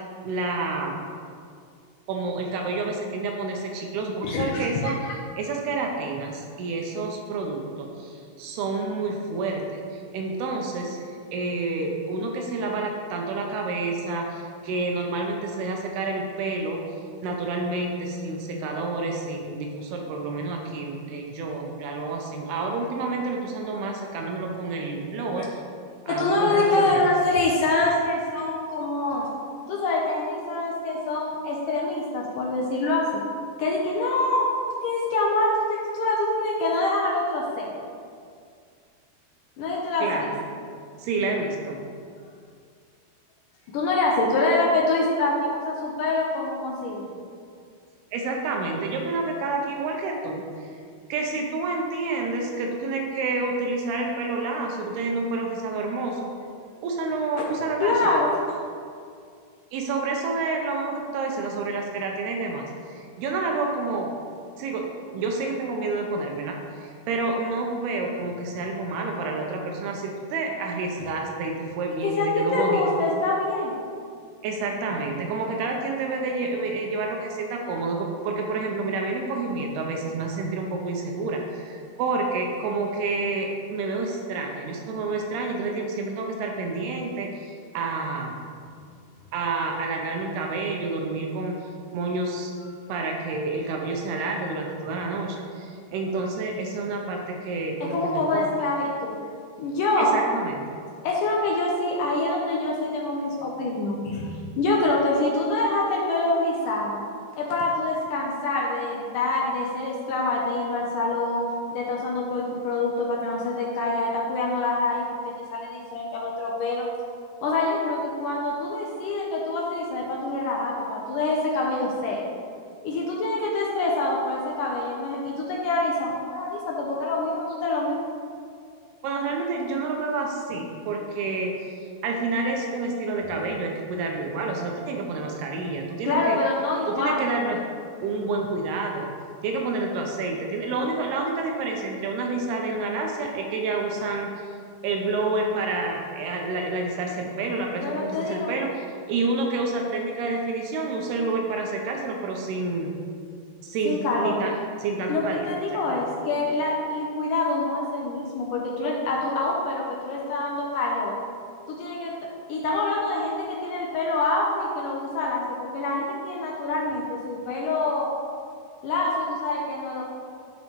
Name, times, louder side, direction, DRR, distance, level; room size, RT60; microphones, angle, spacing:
voice 1, 0.2-1.0 2.1-5.0 5.4-11.1 11.3-16.9 17.2-25.6 26.1-27.0 40.0-40.3 41.0-41.8 48.1-50.7 51.1-56.3 56.8-58.0 59.7-64.1 64.6-72.8 74.4-88.4 89.3-91.5 91.9-92.5 92.9-98.5 100.0-100.8 129.0-131.6 132.0-136.4 136.9-137.6 138.0-139.1 139.4-144.3 144.8-148.7 149.1-153.0 153.6-154.5 154.8-155.5 155.9-156.0, right 3 dB, 85° right, 1 dB, 2.7 m, -29 dB
voice 2, 4.2-5.1 25.3-25.5 26.1-29.3 29.7-33.1 33.6-34.5 34.8-37.7 39.6-40.3 43.7-47.1 57.8-58.6 71.0-71.1 72.0-73.8 97.8-99.2 99.6-100.1 101.0-107.0 107.4-111.4 111.7-116.9 117.4-122.2 122.8-128.0 136.1-137.2 147.8-148.5 153.9-154.4 155.1-161.2 161.7-162.1 162.5-168.1 168.8-170.0, left 2 dB, 75° left, -2 dB, 2.1 m, -25 dB
12.0 x 5.2 x 3.1 m, 2.2 s
omnidirectional pair, 4.5 m